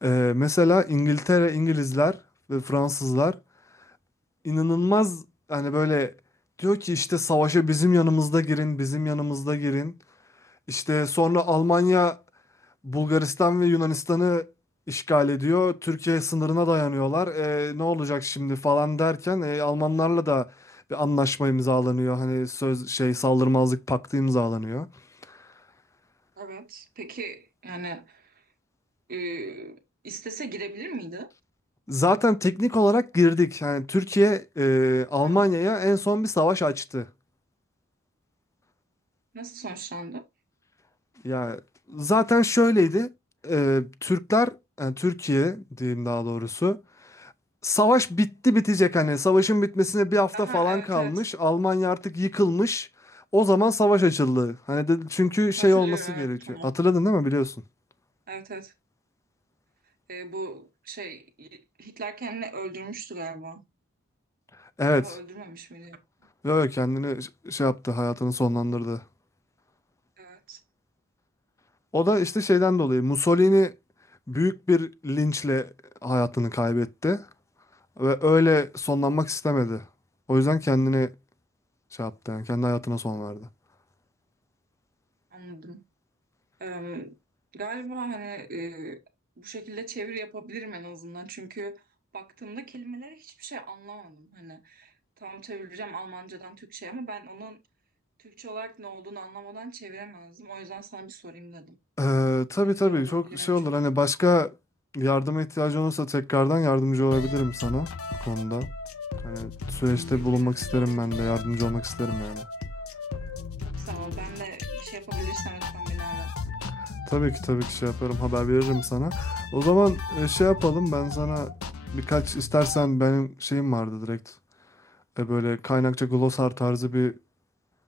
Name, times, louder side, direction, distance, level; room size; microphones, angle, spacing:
voice 1, 0.0-2.2 2.5-3.4 4.4-5.2 5.5-6.1 6.6-9.9 10.7-12.2 12.8-14.5 14.9-20.5 20.9-24.9 31.9-37.1 41.2-41.6 41.9-43.1 43.4-46.8 47.2-47.3 47.6-52.9 53.3-56.4 56.6-57.5 64.8-65.0 66.4-69.0 71.9-73.7 74.3-75.7 76.0-77.3 78.0-79.8 80.3-81.1 82.0-83.5 102.0-104.5 104.9-107.9 108.3-108.7 109.2-112.4 117.1-121.5 121.9-124.2 125.2-127.1, left 2 dB, 15° left, 0.4 m, -23 dB
voice 2, 26.4-28.4 29.1-29.8 30.0-31.3 35.2-35.4 39.3-40.2 50.3-51.2 55.6-56.7 58.3-58.7 60.1-63.6 64.9-66.0 70.2-70.6 85.3-85.8 86.6-87.1 87.5-89.0 89.4-91.8 92.1-97.6 98.2-101.8 102.6-103.7 110.0-111.2 113.6-116.3, right 3 dB, 45° right, 1.3 m, -38 dB
sound 1, 107.1-122.9, left 4 dB, 85° left, 0.7 m, -34 dB
7.2 x 2.6 x 5.3 m
head